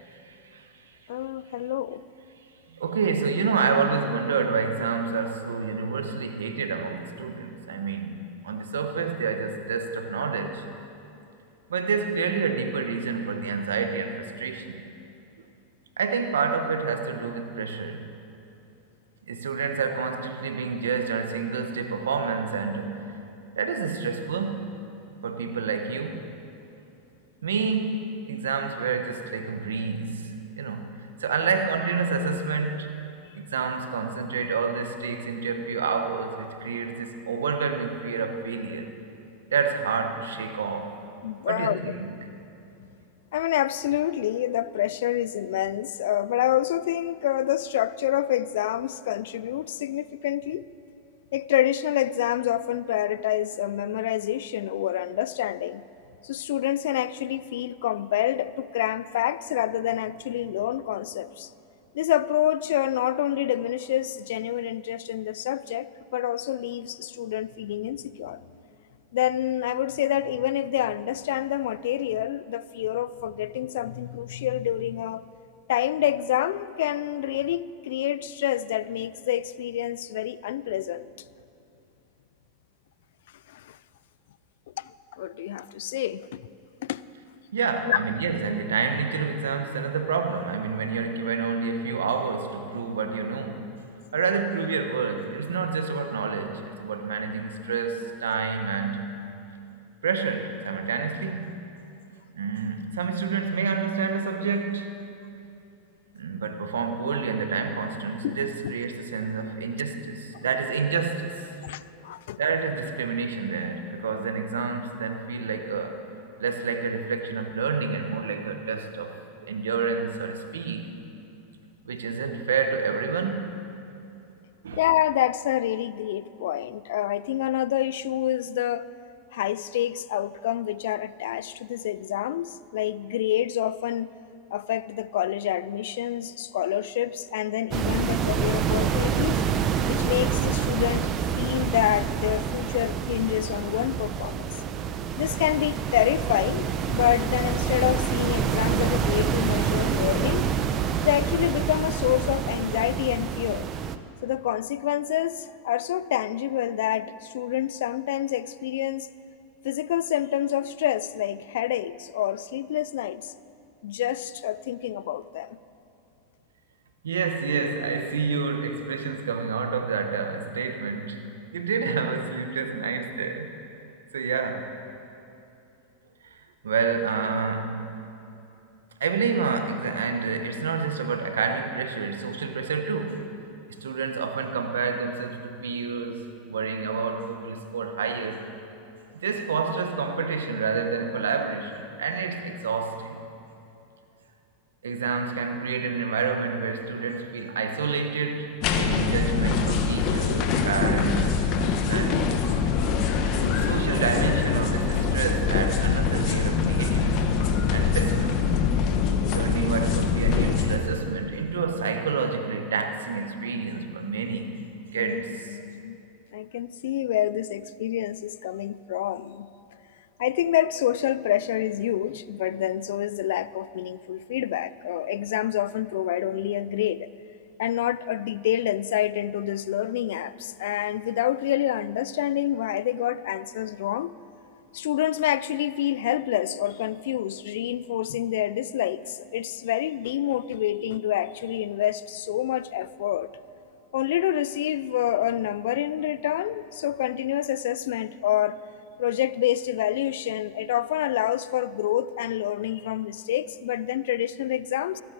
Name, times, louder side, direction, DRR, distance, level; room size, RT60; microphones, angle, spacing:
voice 1, 0.1-0.6 2.7-10.6 11.7-14.8 16.0-18.0 19.3-23.1 23.5-24.8 25.2-26.2 27.4-32.9 33.3-38.9 39.5-41.0 41.5-42.1 87.5-93.7 94.1-99.2 100.0-101.6 102.3-104.9 106.1-111.4 112.4-116.0 116.4-119.1 119.4-120.9 121.9-123.6 124.6-124.8 167.0-173.5 174.1-174.7 176.6-178.0 179.0-183.3 183.8-188.5 189.2-193.2 194.8-202.4 203.5-207.1 207.7-208.5 209.3-214.6 214.9-215.5, right 5 dB, 90° right, 7 dB, 1.1 m, -28 dB
voice 2, 1.1-2.0 31.5-31.7 41.2-41.8 43.3-50.7 51.3-55.8 56.2-61.5 61.9-68.4 69.1-75.2 75.7-81.1 83.5-83.8 84.8-86.4 86.8-87.0 87.9-88.0 108.2-108.4 108.6-108.7 110.3-110.5 111.6-112.4 124.7-128.9 129.3-134.1 134.5-139.4 139.9-141.1 141.4-144.6 145.2-150.5 151.0-153.7 154.2-159.1 159.6-163.3 163.8-165.6 203.3-203.8 215.0-215.2 215.5-216.0 216.3-219.5 220.2-227.1 227.6-234.1 234.7-243.3 243.9-248.6 249.0-255.0, left 12 dB, 75° left, 18 dB, 0.3 m, -27 dB
sound 1, 137.7-154.0, right 8 dB, 40° right, 0.7 m, -27 dB
sound 2, 198.6-210.8, left 6 dB, 50° left, 1.2 m, -24 dB
16.0 x 8.4 x 6.3 m, 2.8 s
hypercardioid pair, 105°, 0 cm